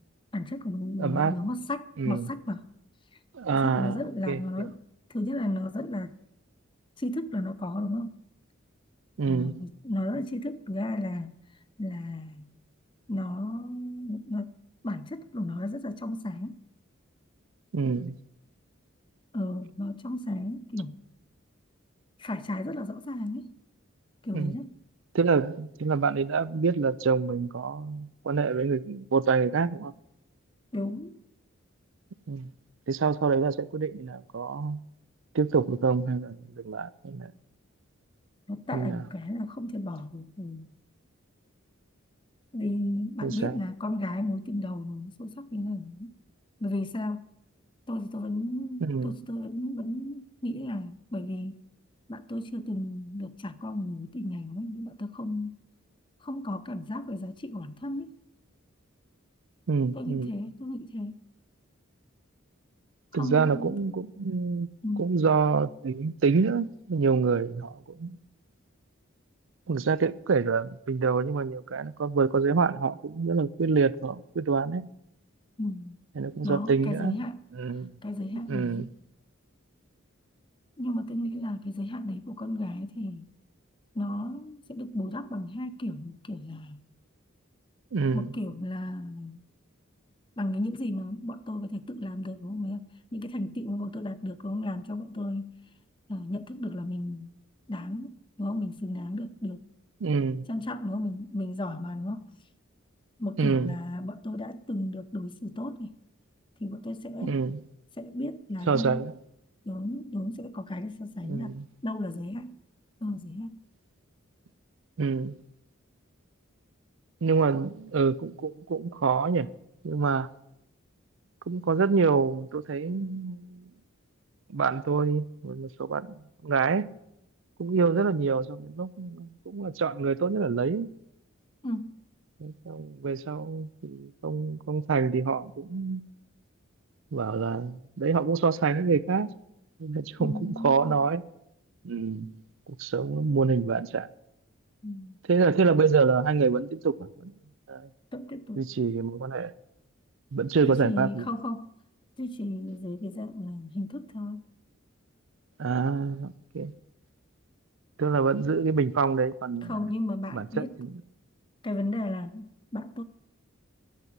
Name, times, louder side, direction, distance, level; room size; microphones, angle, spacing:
voice 1, 0.3-2.7 3.6-4.8 5.1-6.1 7.0-8.2 9.3-11.4 11.8-12.5 13.1-14.6 14.8-16.6 19.3-21.0 22.2-23.5 24.2-24.7 30.7-31.2 38.5-40.7 42.5-46.1 46.6-47.3 47.9-51.6 52.1-55.6 56.2-58.2 59.9-61.2 63.1-63.9 64.8-65.1 75.6-76.0 76.4-77.4 78.0-78.9 80.8-83.3 83.9-86.8 88.1-89.4 90.4-92.9 93.1-95.5 96.1-97.4 97.7-99.6 100.5-102.3 103.2-106.0 106.6-107.5 108.0-109.1 109.6-111.6 111.8-112.6 113.0-113.6 131.6-132.0 140.2-141.0 144.8-145.2 148.1-148.6 150.6-151.7 152.2-154.4 159.7-160.8 161.6-162.5 162.7-163.0, left 1 dB, 25° left, 0.7 m, -34 dB
voice 2, 1.0-1.3 2.0-2.3 3.3-4.0 4.3-4.7 9.2-9.6 17.7-18.2 24.3-24.5 25.1-29.9 32.3-32.5 32.9-34.8 35.3-37.3 38.7-39.0 43.2-43.6 48.8-49.2 59.7-60.3 63.1-64.7 65.0-68.2 69.7-74.9 76.2-77.2 77.6-77.9 78.3-78.9 87.9-88.3 100.0-100.5 103.4-103.8 107.2-107.6 108.7-109.1 111.2-111.6 115.0-115.3 117.2-119.5 119.8-120.3 121.5-123.6 124.5-126.1 126.4-126.9 127.6-130.9 132.4-136.1 137.1-139.3 139.8-141.2 141.8-144.1 145.3-147.3 147.7-147.9 148.6-149.5 150.3-151.3 155.6-156.7 158.0-159.8 160.3-161.0, right 5 dB, 65° right, 0.5 m, -26 dB
11.5 x 7.3 x 9.3 m
head